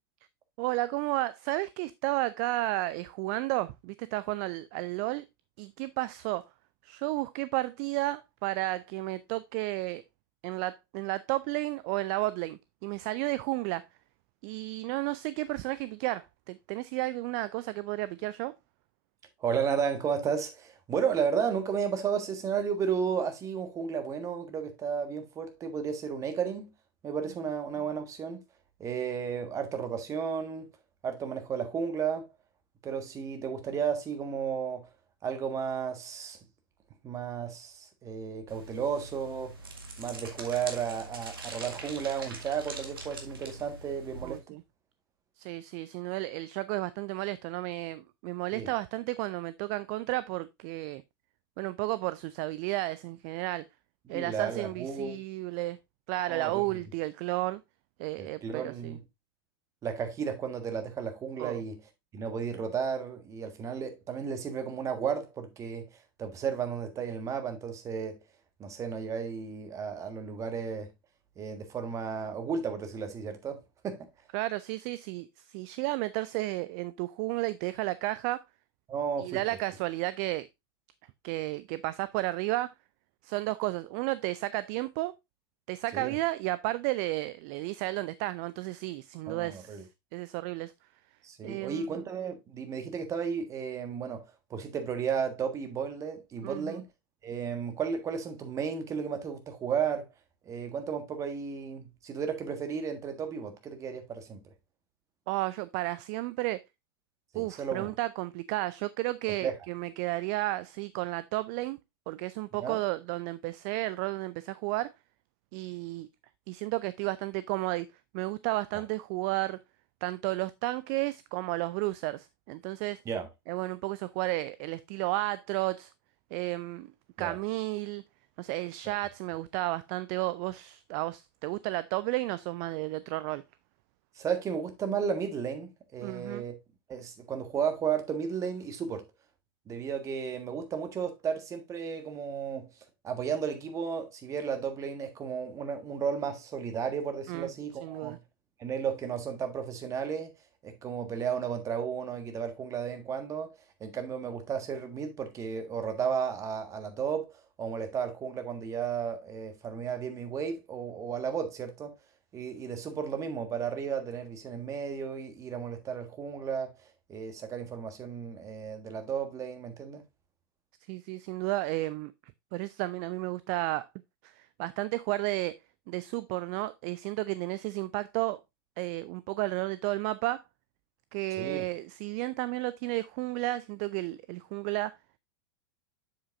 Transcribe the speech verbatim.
Hola, ¿cómo va? ¿Sabés que estaba acá eh, jugando? ¿Viste? Estaba jugando al, al LOL. ¿Y qué pasó? Yo busqué partida para que me toque en la, en la top lane o en la bot lane. Y me salió de jungla. Y no, no sé qué personaje piquear. ¿Te- ¿Tenés idea de alguna cosa que podría piquear yo? Hola Nathan, ¿cómo estás? Bueno, la verdad nunca me había pasado ese escenario, pero así un jungla bueno, creo que está bien fuerte, podría ser un Ekarim, me parece una, una buena opción. Eh, harta rotación, harto manejo de la jungla, pero si te gustaría así como algo más, más eh, cauteloso, más de jugar a, a, a robar jungla, un Chaco tal vez puede ser interesante, bien Uy, molesto. sí. Sí, sí, sin duda el, el Shaco es bastante molesto, ¿no? Me, me molesta Sí. bastante cuando me tocan contra porque, bueno, un poco por sus habilidades en general. El Y la, hacerse la Q, invisible, claro, oh, la ulti, el clon, el eh, pero sí. clon. Las cajitas cuando te las dejas en la jungla Oh, y, y no podéis rotar y al final le- también le sirve como una guard porque te observan dónde está en el mapa, entonces, no sé, no llegáis a, a los lugares eh, de forma oculta, por decirlo así, ¿cierto? claro, sí, sí, sí. Si llega a meterse en tu jungla y te deja la caja No, y da la fuiste, fuiste. casualidad que, que, que pasás por arriba, son dos cosas. Uno te saca tiempo, te saca Sí, vida y aparte le, le dice a él dónde estás, ¿no? Entonces sí, sin duda no, horrible. es, es, es horrible eso. Sí, oye, Em, cuéntame, di- me dijiste que estaba ahí, eh, bueno, pusiste prioridad top y bot lane, y bot ujú. lane. Em, ¿cuál- ¿cuáles son tus main? ¿Qué es lo que más te gusta jugar? Eh, cuéntame un poco ahí, si tuvieras que preferir entre top y bot, ¿qué te quedarías para siempre? Oh, yo para siempre. Sí, Uf, solo uno. pregunta complicada. Yo creo que, que Compleja. me quedaría, sí, con la top lane, porque es un poco ¿Ya? do- donde empecé, el rol donde empecé a jugar, y, y siento que estoy bastante cómodo ahí. Me gusta Ya. bastante jugar tanto los tanques como los bruisers. Entonces, Ya. eh, bueno, un poco eso jugar eh, el estilo Aatrox, em, Ya. Camille, no sé, el Ya. Jax me gustaba bastante. ¿Vos, vos- a vos te gusta la top lane o sos más de, de otro rol? ¿Sabes que me gusta más la mid lane? Ujú. Eh, es cuando jugaba, jugaba harto mid lane y support. Debido a que me gusta mucho estar siempre como apoyando al equipo, si bien la top lane es como una- un rol más solidario, por decirlo Mm, así, sin duda. como en los que no son tan profesionales, es como pelear uno contra uno y quitar jungla de vez en cuando. En cambio me gustaba hacer mid porque o rotaba a, a la top o molestaba al jungla cuando ya eh, farmeaba bien mi wave o, o a la bot, ¿cierto? Y, y de support lo mismo, para arriba tener visión en medio, y- ir a molestar al jungla, eh, sacar información eh, de la top lane, ¿me entiendes? Sí, sí, sin duda. Em, por eso también a mí me gusta bastante jugar de, de support, ¿no? Eh, siento que tenés ese impacto eh, un poco alrededor de todo el mapa, Sí, que si bien también lo tiene el jungla, siento que el, el jungla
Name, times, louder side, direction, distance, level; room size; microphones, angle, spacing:
voice 1, 0.6-5.2 5.6-6.4 6.8-10.0 10.4-13.8 14.4-18.5 44.2-44.6 45.4-51.0 51.6-53.6 54.1-55.8 56.1-57.6 58.0-59.0 61.4-61.6 74.3-78.4 79.2-80.5 81.2-82.7 83.2-85.1 85.7-89.9 90.1-90.7 91.4-91.9 96.4-96.8 105.3-106.6 107.3-111.8 112.1-114.9 115.5-116.1 116.5-117.9 118.1-119.6 120.0-123.0 123.5-125.9 126.3-126.9 127.2-128.0 128.4-133.4 136.0-136.4 147.3-147.5 147.8-148.2 170.9-172.1 172.5-173.8 174.2-175.5 175.9-178.4 178.8-180.4 181.1-184.9, right 19 dB, 40° right, 0.4 m, -32 dB
voice 2, 19.4-26.7 27.0-28.4 28.8-30.7 31.0-32.3 32.8-34.9 35.2-36.4 37.0-39.5 40.0-44.4 48.5-48.7 54.1-55.2 56.3-56.6 58.2-59.0 59.8-61.8 62.1-65.9 66.2-68.2 68.6-70.9 71.4-74.1 78.9-79.4 85.9-86.1 89.3-89.8 91.2-94.2 94.5-96.9 97.2-100.1 100.4-104.4 107.3-107.9 109.4-109.6 112.6-112.8 118.7-118.8 123.0-123.3 127.2-127.4 134.1-136.5 136.9-139.0 139.7-142.7 143.0-148.2 148.6-150.3 150.6-153.5 153.8-161.9 162.3-166.7 167.1-170.0 181.4-181.7, right 7 dB, 25° right, 1.5 m, -33 dB
sound 1, 38.5-44.4, right 3 dB, 70° right, 1.7 m, -43 dB
7.3 x 7.3 x 2.5 m
figure-of-eight pair, 90°, 12 cm